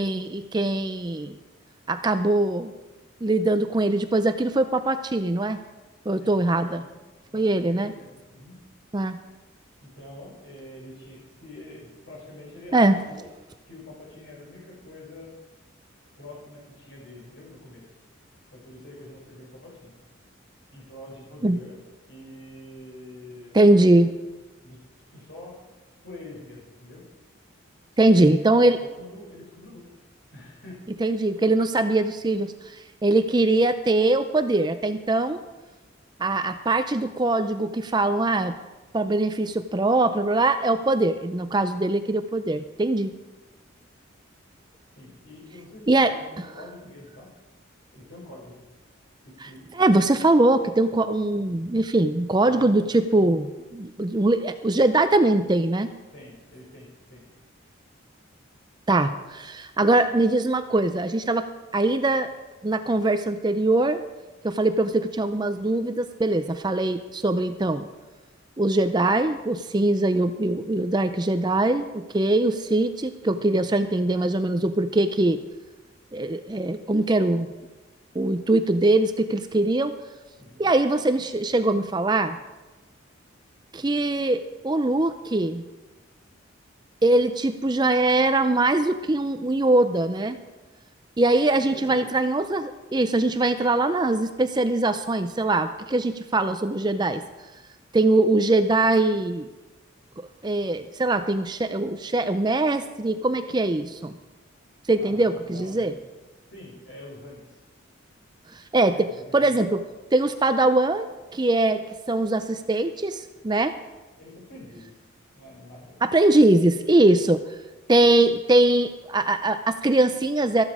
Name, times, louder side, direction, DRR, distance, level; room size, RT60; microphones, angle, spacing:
voice 1, 0.0-1.4 1.9-2.7 3.2-5.6 6.1-6.8 7.3-7.9 8.9-9.2 12.7-13.0 21.4-21.6 23.5-24.1 28.0-28.8 31.0-35.4 36.2-38.5 38.9-43.1 45.9-46.1 49.4-49.5 49.7-55.9 58.9-61.5 61.7-62.3 62.6-64.0 64.4-67.9 68.6-75.4 76.1-77.5 78.1-79.9 80.6-82.4 83.7-85.7 87.0-90.4 91.2-97.2 97.9-99.5 100.4-104.2 104.9-105.9 108.5-109.1 109.3-109.8 110.1-111.1 111.3-113.8 116.0-117.4 117.9-120.6, right 2 dB, 20° right, 10 dB, 0.5 m, -22 dB
voice 2, 6.2-7.0 7.2-8.6 9.8-13.3 13.6-15.3 16.2-17.9 18.5-19.9 20.7-21.8 22.1-24.0 24.6-24.8 25.1-25.6 26.0-27.0 27.9-30.0 30.3-31.0 33.3-33.4 45.0-47.3 47.9-48.6 49.2-49.6 56.1-57.2 80.4-80.7 91.5-92.1 104.9-106.1 106.5-107.6 108.9-109.7 114.2-114.9 115.3-116.0, left 1 dB, 60° left, -3 dB, 5.8 m, -45 dB
14.0 x 12.5 x 4.9 m, 1.1 s
head